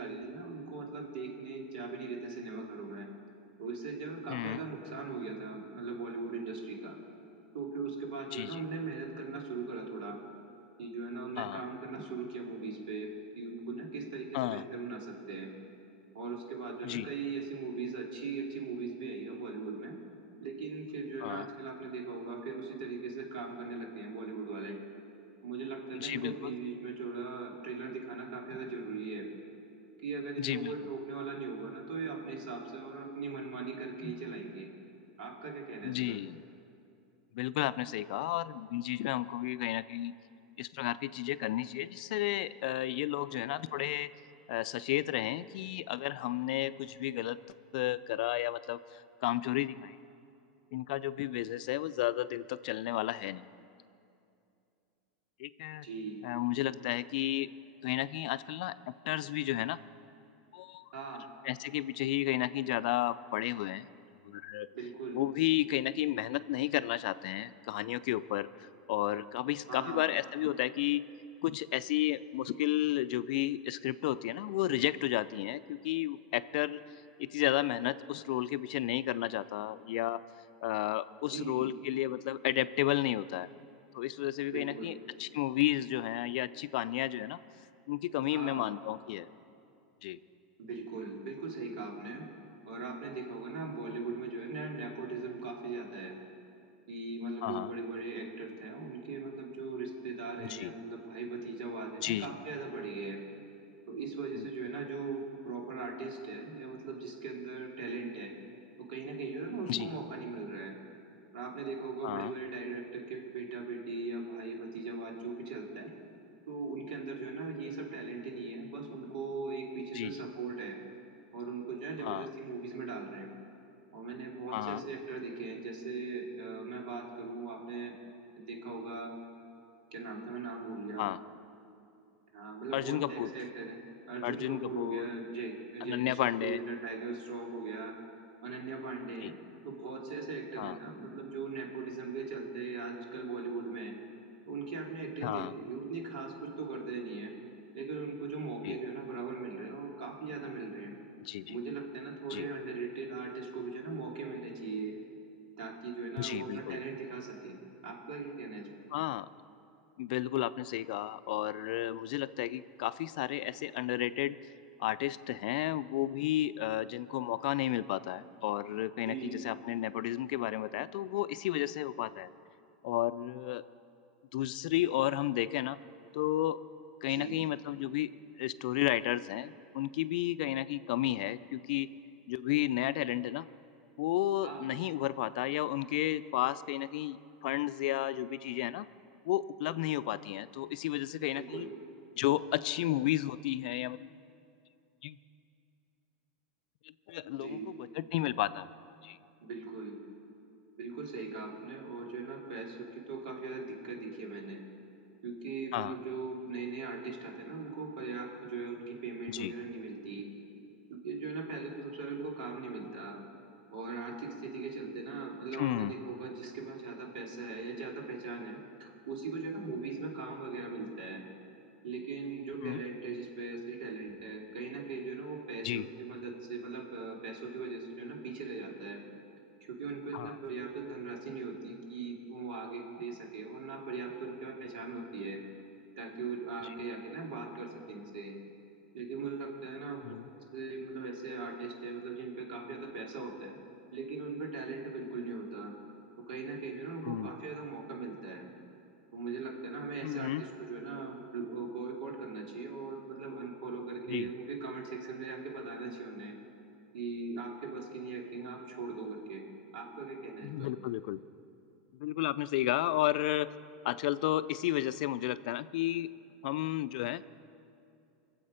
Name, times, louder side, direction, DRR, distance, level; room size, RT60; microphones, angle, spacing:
voice 1, 0.0-3.1 3.6-7.0 7.5-10.2 10.8-13.1 13.4-15.5 16.1-20.0 20.4-24.8 25.4-29.2 30.0-34.7 35.2-36.2 55.8-56.2 60.9-61.2 64.7-65.2 69.7-70.1 81.3-81.7 84.5-85.0 88.3-88.7 90.6-92.2 92.7-96.1 96.9-103.2 103.9-108.3 108.9-110.7 111.3-115.9 116.5-120.8 121.3-123.3 123.9-127.9 128.4-129.1 129.9-131.1 132.3-133.8 134.1-137.9 138.4-139.3 139.6-143.9 144.5-147.3 147.7-150.9 151.5-154.9 155.6-157.6 157.8-158.6 169.0-169.4 177.1-177.4 184.4-184.7 191.3-191.7 197.3-197.7 199.4-200.0 200.8-204.6 205.2-210.3 211.0-213.2 213.7-221.2 221.8-229.0 229.7-235.4 236.0-238.4 238.9-240.2 240.5-243.6 243.9-245.7 246.3-248.4 249.1-256.3 256.9-259.4 259.7-260.7, right 4 dB, 80° right, 0 dB, 2.7 m, -40 dB
voice 2, 4.3-4.6 8.3-8.5 11.4-11.6 14.3-14.6 16.8-17.1 21.2-21.5 26.0-26.5 30.4-30.9 35.8-36.4 37.3-40.1 40.6-44.1 44.5-47.4 47.7-50.0 50.7-53.5 55.4-55.9 56.2-57.5 57.8-58.7 59.0-59.8 60.5-60.8 61.4-63.9 64.3-64.7 65.1-71.0 71.4-76.8 77.2-80.2 80.6-83.5 83.9-87.4 87.9-89.3 90.0-90.2 97.4-97.7 100.5-100.7 102.0-102.3 104.4-104.5 109.7-109.9 112.0-112.3 119.9-120.2 122.0-122.3 124.5-124.8 131.0-131.2 132.7-133.3 134.2-135.1 135.8-136.6 139.2-139.3 140.6-140.8 145.2-145.5 148.6-148.8 151.2-151.6 152.3-152.5 156.2-156.8 158.9-159.3 160.0-164.4 164.8-172.3 172.8-173.7 174.3-175.8 176.1-176.6 177.0-178.1 178.4-181.9 182.3-183.5 184.0-188.9 189.3-191.7 192.2-194.1 195.0-195.2 197.1-198.7 199.0-199.2 205.7-205.9 209.3-209.5 215.6-215.9 222.6-222.8 225.6-225.8 230.1-230.3 240.0-240.2 247.1-247.3 250.0-250.4 254.1-254.3 260.4-261.2 262.0-263.5 263.8-266.1 266.4-267.2, left 15 dB, 70° left, 15 dB, 0.4 m, -32 dB
22.0 x 7.7 x 5.0 m, 2.6 s
supercardioid pair, 135°, 5 cm